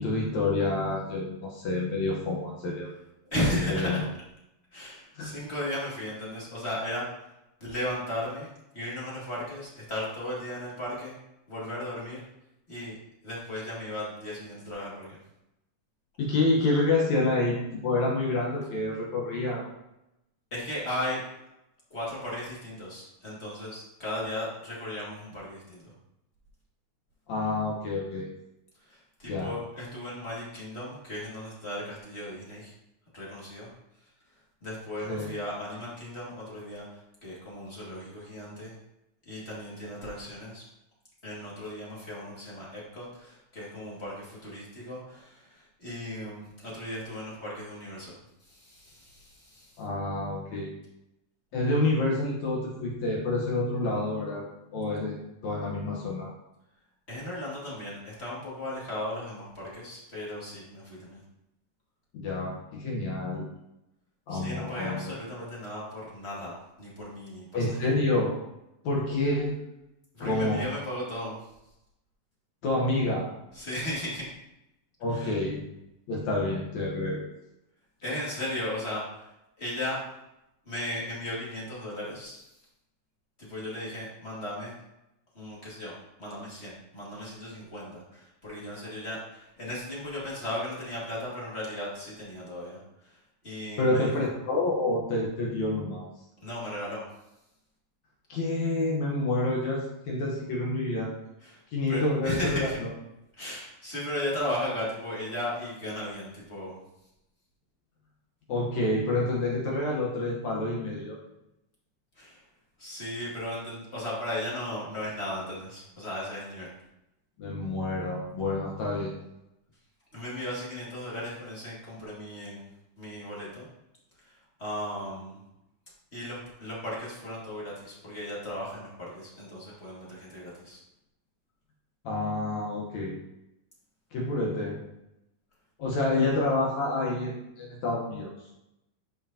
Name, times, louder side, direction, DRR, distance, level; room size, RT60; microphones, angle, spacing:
voice 1, 0.0-2.9 3.7-4.0 5.2-5.3 16.2-17.6 17.8-19.7 27.3-28.3 29.3-29.5 35.1-35.3 49.8-50.7 51.5-54.5 54.7-55.1 55.4-56.3 62.1-63.4 64.3-65.1 67.5-68.4 68.8-69.6 70.2-70.7 72.6-73.3 75.0-75.6 76.1-77.2 93.8-96.1 98.3-101.1 101.7-102.7 108.5-111.2 117.4-119.2 132.0-133.2 134.1-134.8 135.8-138.3, left 2 dB, 60° left, -3 dB, 2.1 m, -28 dB
voice 2, 3.2-4.1 4.7-7.1 7.6-11.2 11.5-12.2 12.7-13.0 13.2-15.2 20.5-21.2 21.9-25.9 28.8-32.7 33.1-33.7 34.0-38.7 39.2-40.6 41.2-48.1 48.4-49.8 57.1-61.2 64.3-67.9 70.1-71.5 73.5-74.3 75.1-75.3 78.0-80.0 80.6-82.6 83.4-84.7 85.3-85.9 86.2-94.1 96.4-97.1 101.4-101.6 101.9-102.8 103.3-106.8 112.1-112.4 112.8-116.7 120.1-122.7 123.0-123.7 124.2-125.4 126.1-130.8, left 1 dB, 25° left, -7 dB, 1.8 m, -36 dB
12.5 x 4.8 x 2.9 m, 0.88 s
omnidirectional pair, 4.1 m